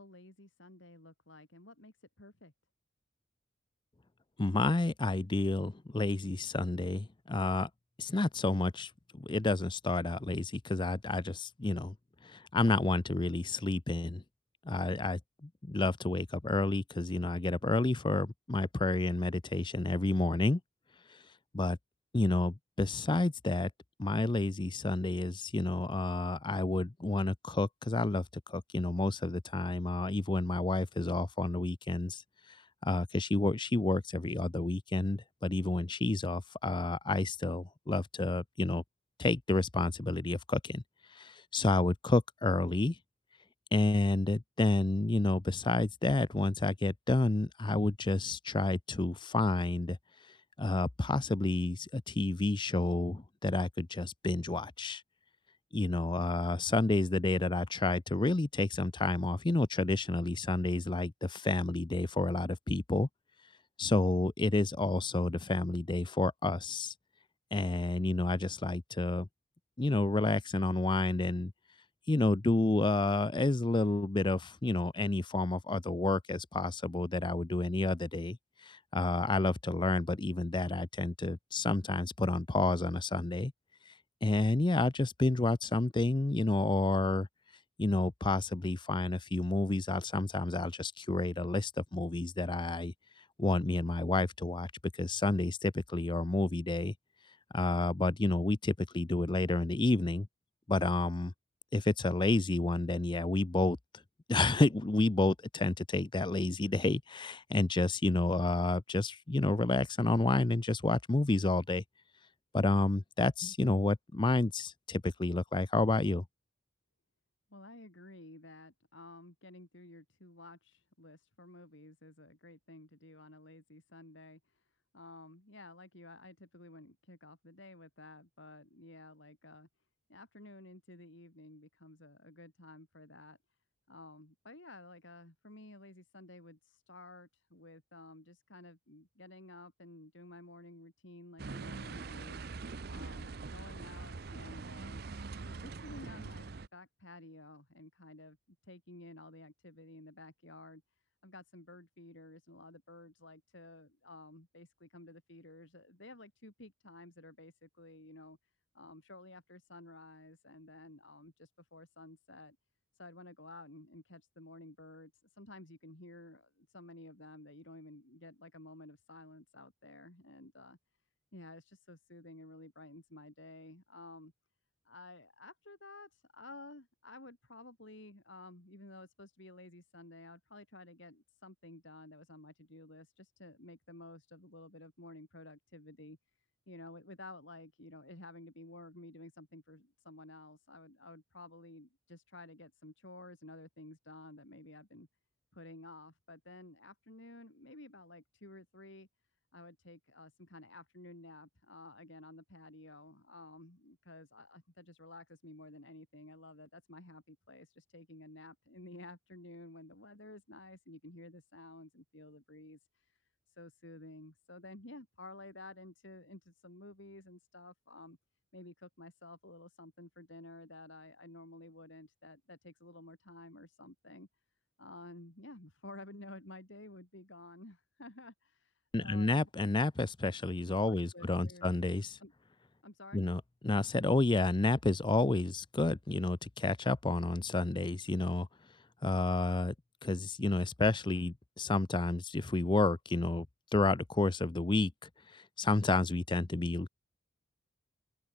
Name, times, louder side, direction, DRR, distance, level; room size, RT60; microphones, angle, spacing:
voice 1, 0.0-2.5 117.5-124.6 124.9-129.7 130.1-133.4 133.9-142.4 142.9-150.8 151.2-158.4 158.7-162.6 162.9-170.8 171.3-174.3 174.8-186.2 186.7-195.1 195.5-199.1 199.5-213.2 213.5-218.2 218.5-224.3 224.8-229.5 230.9-231.7 232.2-232.3 232.8-233.3, left 2 dB, 65° left, 3.1 m, -52 dB
voice 2, 4.4-7.7 8.0-11.9 12.2-14.2 14.6-20.6 21.1-21.2 21.5-21.8 22.1-23.7 24.0-32.2 32.5-32.6 32.8-38.8 39.2-40.8 41.1-43.0 43.7-50.0 50.6-55.0 55.7-63.1 63.8-66.9 67.5-69.3 69.8-71.5 72.1-83.5 83.9-84.0 84.2-87.3 87.8-92.9 93.4-94.7 94.9-96.9 97.5-100.3 100.7-101.3 101.7-103.8 104.3-111.8 112.5-116.2 228.9-232.2 233.1-238.5 239.0-239.7 240.0-243.5 243.7-246.9, left 2 dB, 25° left, 0.5 m, -30 dB
sound 1, 141.4-146.7, right 3 dB, 50° right, 0.6 m, -43 dB
open air
head